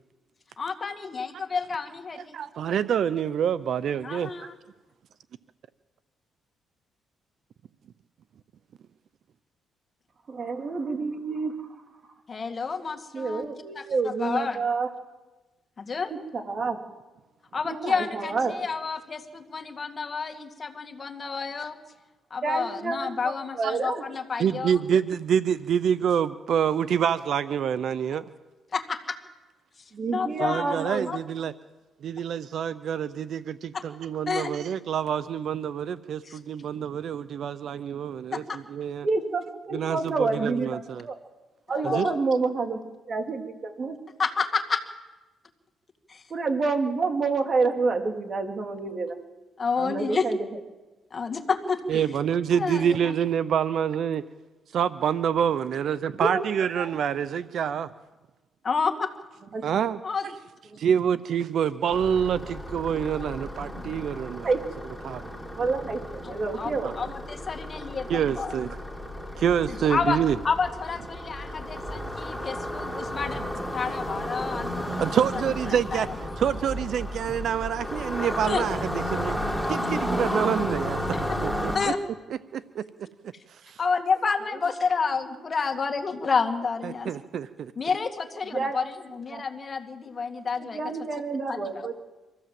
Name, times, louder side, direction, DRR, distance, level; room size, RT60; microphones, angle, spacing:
voice 1, 0.6-2.4 4.0-4.6 12.3-14.6 15.8-16.1 17.5-21.8 22.3-24.8 28.7-29.2 30.1-31.2 33.7-33.8 34.3-34.5 36.2-36.4 38.3-38.6 41.7-42.2 44.2-44.8 46.1-46.2 49.6-50.3 51.1-52.0 52.5-53.1 58.6-59.1 60.0-60.3 66.2-66.7 67.0-68.6 69.7-70.2 70.4-75.0 75.9-76.2 78.4-78.7 81.1-81.3 81.7-82.0 83.8-87.1 87.8-90.8 91.5-91.9, left 5 dB, 35° left, 6 dB, 2.2 m, -30 dB
voice 2, 2.1-4.5 23.6-23.7 24.4-28.2 30.4-31.5 32.0-39.1 39.7-41.1 41.8-42.1 51.9-54.2 54.7-57.9 59.6-60.3 60.8-64.5 65.0-65.4 66.8-66.9 68.1-68.8 69.4-70.4 75.0-76.1 76.4-79.4 79.7-81.9 82.5-83.1 83.5-83.8 86.8-87.7, right 8 dB, 65° right, 15 dB, 0.7 m, -27 dB
voice 3, 10.3-11.5 13.1-14.9 16.1-16.8 17.6-18.5 22.4-24.0 29.9-31.1 39.0-41.2 41.7-42.8 43.1-43.9 46.3-49.1 49.8-50.4 56.2-56.4 56.8-56.9 59.5-59.6 64.4-64.6 65.6-66.9 88.5-88.8 89.3-89.4 90.6-91.9, right 4 dB, 45° right, 4 dB, 3.0 m, -28 dB
sound 1, 61.9-81.8, equal, ahead, 3.9 m, -33 dB
25.5 x 15.0 x 7.7 m, 1.1 s
cardioid pair, 90°, 0 cm